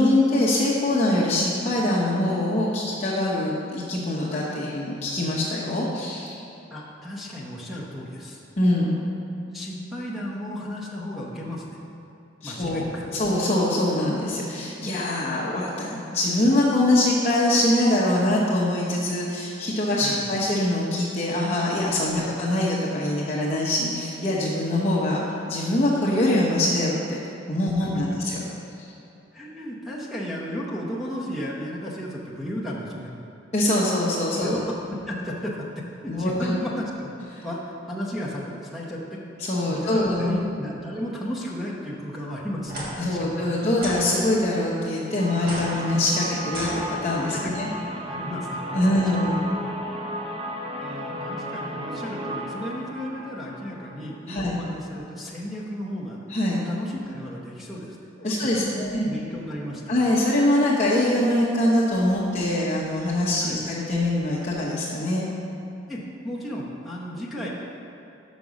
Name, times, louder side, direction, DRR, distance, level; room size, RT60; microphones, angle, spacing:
voice 1, 0.0-6.4 8.6-9.0 12.4-25.2 25.5-27.2 27.5-28.4 33.5-34.5 36.1-36.6 39.4-40.4 43.0-46.7 47.0-47.7 48.7-49.4 54.3-54.6 56.3-56.6 58.2-59.0 59.9-65.3, left 1 dB, 35° left, -7 dB, 0.8 m, -23 dB
voice 2, 6.7-8.4 9.5-11.8 12.4-13.1 20.0-20.3 22.1-22.3 27.8-28.2 29.3-33.1 34.3-37.1 37.4-39.2 39.7-43.4 47.3-48.8 50.8-56.2 56.6-58.0 58.2-59.8 63.4-63.6 65.9-67.5, equal, ahead, -5 dB, 0.8 m, -34 dB
sound 1, 42.6-42.9 43.8-44.0 45.3-47.4, right 1 dB, 50° right, 1.7 m, -35 dB
sound 2, 45.1-54.8, equal, 30° right, 0.6 m, -34 dB
5.9 x 5.2 x 6.2 m, 2.7 s
head